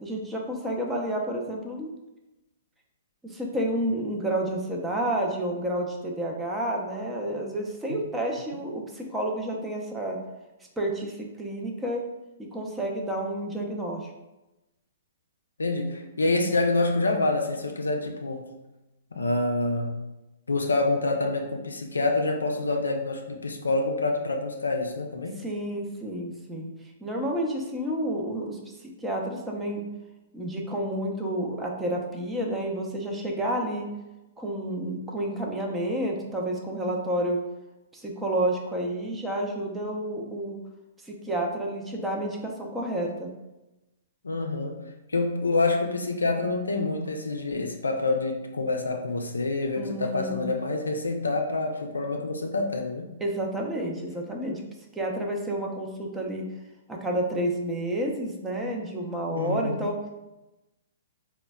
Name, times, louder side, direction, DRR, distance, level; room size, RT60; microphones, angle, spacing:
voice 1, 0.0-1.9 3.2-10.2 10.8-12.0 12.5-14.1 25.4-26.7 27.0-29.8 30.3-33.9 34.4-37.4 37.9-40.6 41.1-43.3 49.8-50.5 53.2-54.6 54.9-56.5 56.9-60.0, right 1 dB, 10° right, 0 dB, 0.5 m, -30 dB
voice 2, 15.6-18.5 19.1-20.0 20.5-25.4 44.2-44.8 45.1-53.1 59.4-59.8, left 2 dB, 85° left, 3 dB, 0.4 m, -27 dB
3.9 x 2.1 x 2.2 m, 1.0 s
hypercardioid pair, 120°, 0 cm